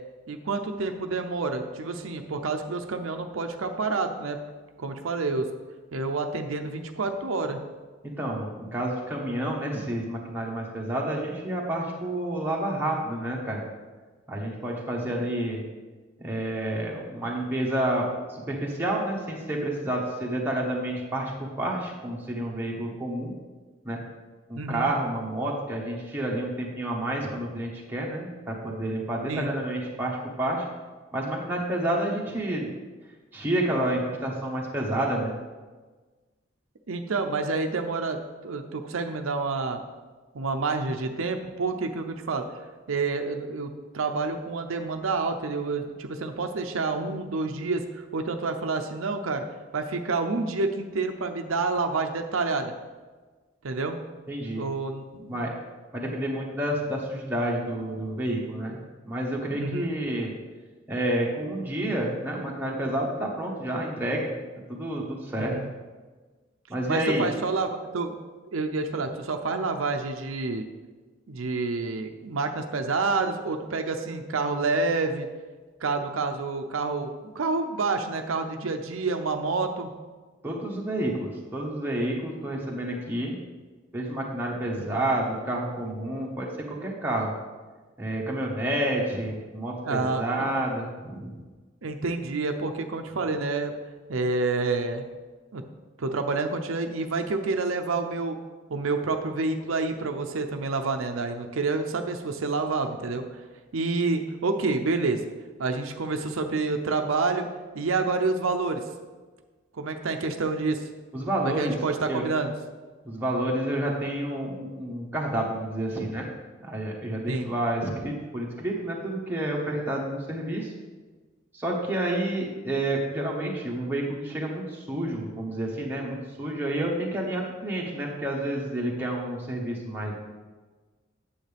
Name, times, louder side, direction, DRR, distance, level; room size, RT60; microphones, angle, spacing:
voice 1, 0.3-4.4 4.8-5.5 5.9-7.6 24.5-24.9 29.3-29.5 36.9-39.8 40.3-42.4 42.9-49.4 49.7-52.7 53.6-54.0 54.5-55.4 59.5-59.9 65.4-65.7 66.9-67.7 67.9-68.1 68.5-70.6 71.3-75.3 75.8-79.9 89.8-90.2 91.8-93.7 94.1-95.0 95.5-95.6 96.0-98.4 98.7-103.2 103.7-105.2 105.6-107.5 107.7-108.8 109.8-110.9 111.4-112.5 117.3-117.5, right 3 dB, 85° right, 5 dB, 0.6 m, -28 dB
voice 2, 8.0-13.6 14.3-15.6 16.2-23.3 23.8-24.0 24.5-30.6 31.1-32.7 33.3-35.3 54.3-54.6 55.3-55.5 55.9-58.8 59.0-60.3 60.9-64.3 64.7-65.5 66.7-67.2 80.4-83.3 83.9-87.3 88.0-91.3 111.1-111.7 112.0-112.3 113.0-116.3 116.6-120.7 121.5-130.1, right 1 dB, 10° right, -3 dB, 1.2 m, -29 dB
8.9 x 7.2 x 3.4 m, 1.3 s
head